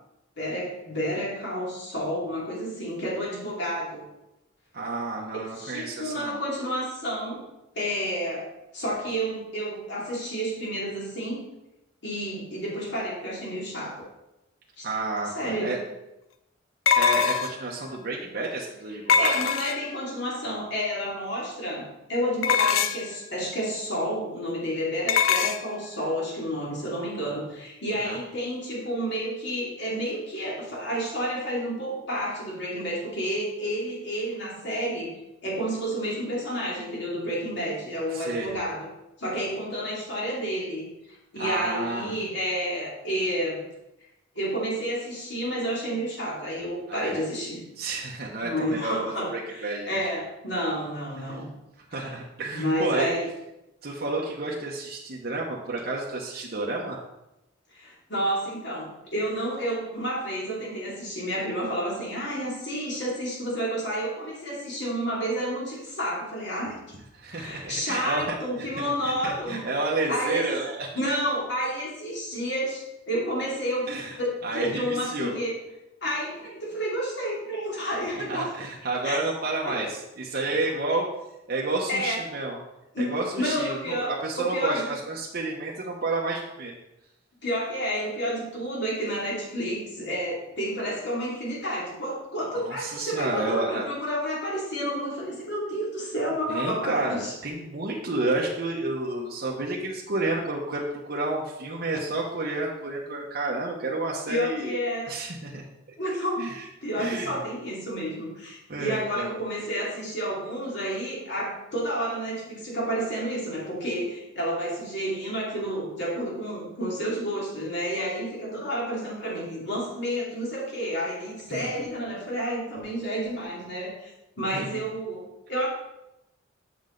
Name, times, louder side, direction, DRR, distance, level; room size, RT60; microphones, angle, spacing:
voice 1, 0.4-4.1 5.3-7.4 7.7-8.5 8.7-11.4 12.0-14.0 14.8-14.9 15.4-15.7 19.2-35.1 35.4-38.9 39.2-43.6 44.3-47.6 48.4-51.4 52.0-52.1 52.5-53.3 57.7-66.8 67.3-69.7 70.1-70.5 70.9-73.9 74.2-75.6 76.0-78.6 79.0-79.2 79.7-79.9 80.5-80.7 81.9-82.2 82.9-84.1 84.4-84.9 87.4-97.3 104.3-105.1 106.0-106.5 106.8-124.1 124.4-125.2 125.5-125.7, equal, 60° left, -4 dB, 2.5 m, -30 dB
voice 2, 4.7-6.4 14.8-15.8 17.0-19.4 28.0-28.2 38.1-38.5 41.4-42.2 46.9-47.2 47.8-50.0 51.2-51.4 51.9-53.1 53.8-57.0 67.1-70.9 73.9-75.3 78.1-81.1 81.5-82.6 83.0-86.7 92.5-93.9 96.5-104.7 105.1-105.7 106.4-106.6 107.0-107.4 108.7-109.3 121.5-121.7 124.5-124.8, right 2 dB, 50° right, -3 dB, 0.9 m, -30 dB
sound 1, 15.3-15.4 16.9-17.7 19.1-20.0 22.4-23.1 25.1-25.6, left 7 dB, 80° left, 0.4 m, -22 dB
7.5 x 6.2 x 3.9 m, 0.91 s
head